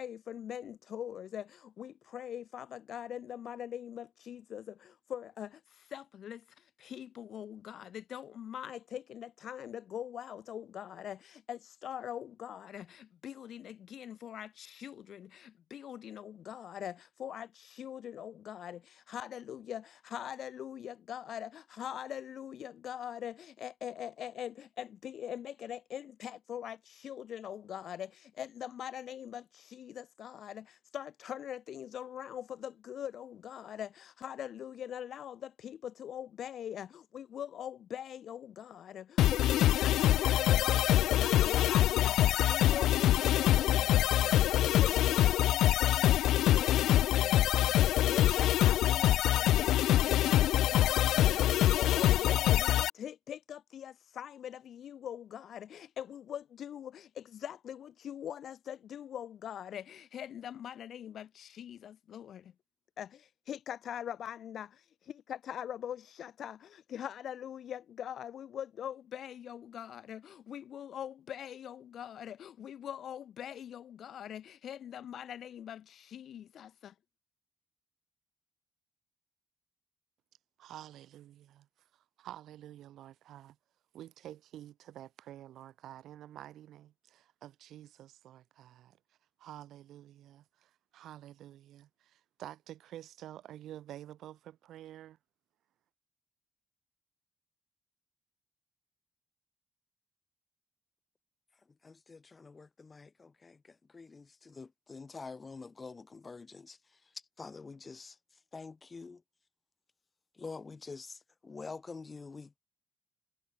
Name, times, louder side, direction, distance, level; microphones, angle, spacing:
voice 1, 0.0-62.5 63.0-76.9, left 9 dB, 65° left, 0.8 m, -43 dB
sound 1, 39.2-52.9, left 13 dB, 85° left, 0.4 m, -25 dB
voice 2, 80.6-81.7 81.9-83.6 83.9-89.0 89.4-95.2, right 12 dB, 80° right, 1.5 m, -49 dB
voice 3, 101.8-103.6 103.9-106.8 107.4-108.2 108.5-109.2 110.4-112.6, left 4 dB, 30° left, 0.6 m, -46 dB
cardioid pair, 90°, 0 cm